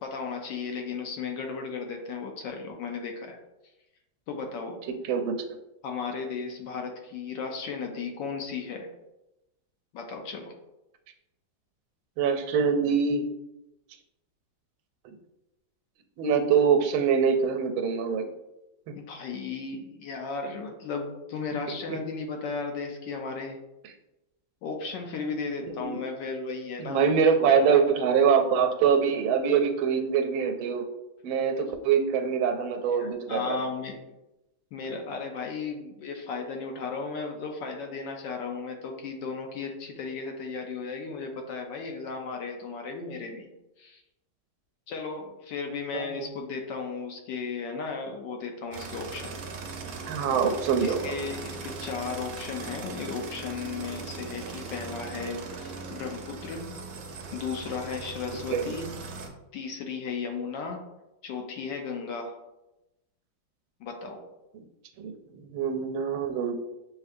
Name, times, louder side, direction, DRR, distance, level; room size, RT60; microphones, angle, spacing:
voice 1, 0.0-3.4 4.3-4.8 5.8-8.9 9.9-10.5 18.9-23.6 24.6-27.1 27.4-27.5 33.0-34.1 34.7-43.5 43.8-44.0 44.9-49.4 50.8-56.7 57.3-58.9 59.5-60.8 61.2-62.3 63.8-64.2, left 4 dB, 70° left, 3 dB, 1.2 m, -35 dB
voice 2, 5.0-5.5 12.2-13.3 15.0-15.1 16.2-18.2 21.9-22.0 25.6-26.0 26.8-30.9 31.2-33.6 45.9-46.3 50.1-51.1 58.5-58.7 65.0-66.5, right 6 dB, 90° right, 6 dB, 1.4 m, -24 dB
sound 1, 48.7-59.3, right 4 dB, 70° right, 0.8 m, -39 dB
6.4 x 2.6 x 2.5 m, 0.95 s
omnidirectional pair, 2.1 m